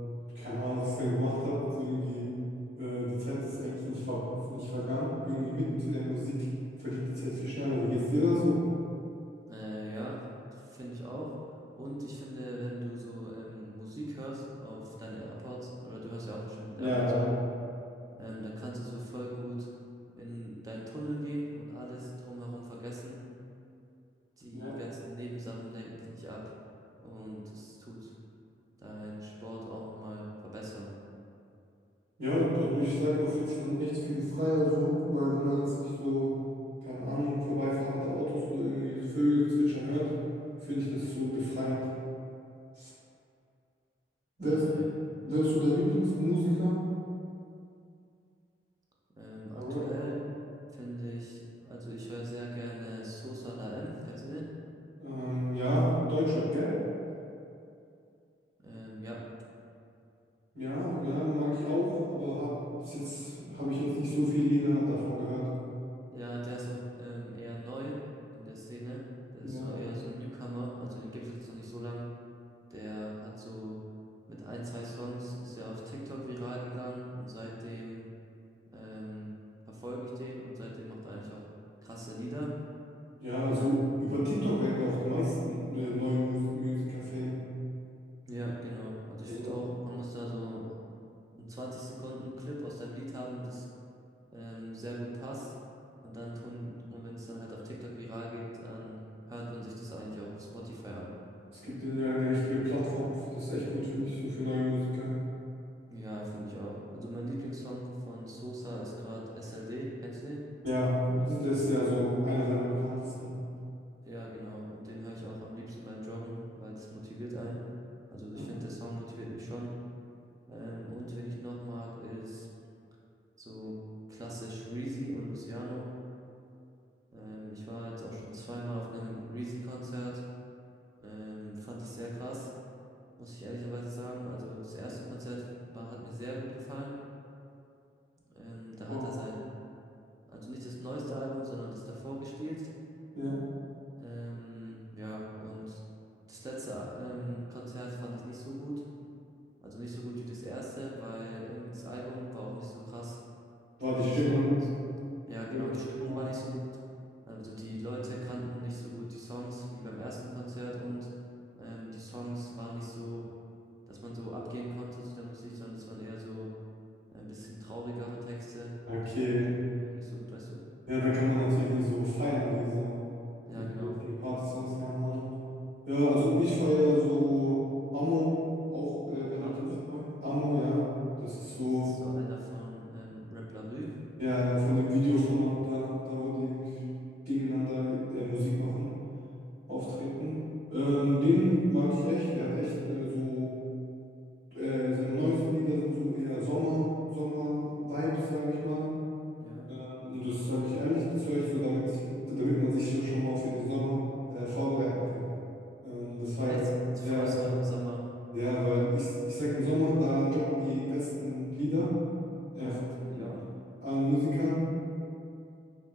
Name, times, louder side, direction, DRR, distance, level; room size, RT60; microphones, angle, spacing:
voice 1, 0.3-2.3 2.8-6.5 6.8-8.6 16.8-17.3 24.5-24.7 32.2-36.4 36.8-40.1 40.6-41.9 42.8-42.9 44.4-44.6 45.2-46.8 49.6-50.1 55.0-56.7 60.5-65.5 69.4-69.8 83.2-83.7 84.0-87.5 89.3-89.5 101.6-105.2 110.6-113.4 118.3-118.5 138.9-139.1 143.1-143.4 153.8-154.6 155.5-155.7 156.0-156.3 168.9-169.5 170.9-173.0 173.5-175.4 175.9-177.6 177.9-178.4 178.7-179.5 179.9-180.9 181.2-181.9 184.2-186.7 187.3-188.9 189.7-190.4 190.7-193.6 194.5-198.9 199.7-204.0 204.3-205.3 205.8-206.7 207.0-207.4 208.3-211.9 212.5-212.8 213.1-213.2 213.8-214.6, left 1 dB, 90° right, -11 dB, 1.2 m, -30 dB
voice 2, 9.5-10.2 10.5-11.4 11.7-17.3 18.2-19.7 20.2-23.2 24.4-26.4 27.0-28.1 28.8-30.9 44.4-44.8 49.2-50.1 50.7-54.5 58.6-59.2 66.1-68.0 68.3-69.1 69.3-72.0 72.7-73.8 74.3-78.0 78.7-79.3 79.7-81.4 81.8-82.5 83.5-83.7 88.3-90.7 91.3-93.7 94.3-95.5 96.0-99.0 99.3-101.1 105.9-110.4 114.0-117.6 118.1-119.7 120.5-122.5 123.4-123.8 124.1-125.9 127.1-130.2 131.0-132.5 133.2-135.5 135.7-137.0 138.2-139.5 140.3-142.7 144.0-145.8 146.3-148.8 149.6-153.2 153.9-154.4 155.3-156.6 157.2-161.1 161.6-163.3 163.9-166.5 167.1-169.3 169.9-170.6 173.5-174.0 179.4-179.8 181.8-184.0 199.4-199.7 206.4-208.0 212.6-213.5, equal, 20° right, -3 dB, 0.4 m, -41 dB
3.2 x 2.6 x 2.2 m, 2.5 s
head